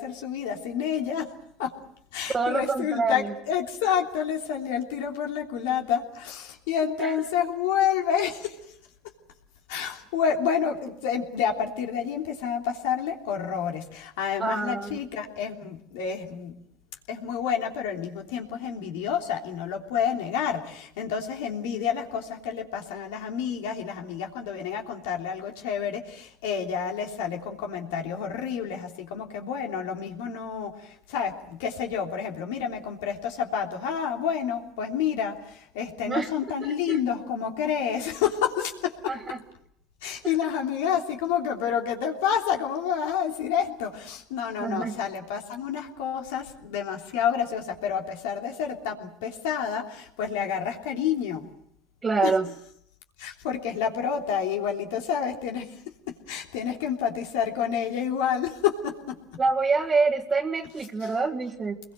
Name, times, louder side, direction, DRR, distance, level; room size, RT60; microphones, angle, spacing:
voice 1, 0.0-1.3 1.6-1.7 2.1-8.6 9.7-16.5 17.1-39.1 40.0-51.5 52.2-52.4 53.2-55.8 56.1-59.2 60.6-60.8 61.0-61.1, left 8 dB, 85° left, 1 dB, 3.1 m, -29 dB
voice 2, 2.3-3.3 6.8-7.2 14.4-15.0 36.0-36.3 36.9-37.0 39.1-39.4 40.4-40.5 44.6-44.9 52.0-52.5 59.4-61.8, right 4 dB, 30° right, -3 dB, 1.8 m, -26 dB
27.0 x 22.0 x 6.5 m, 0.72 s
supercardioid pair, 95°, 0 cm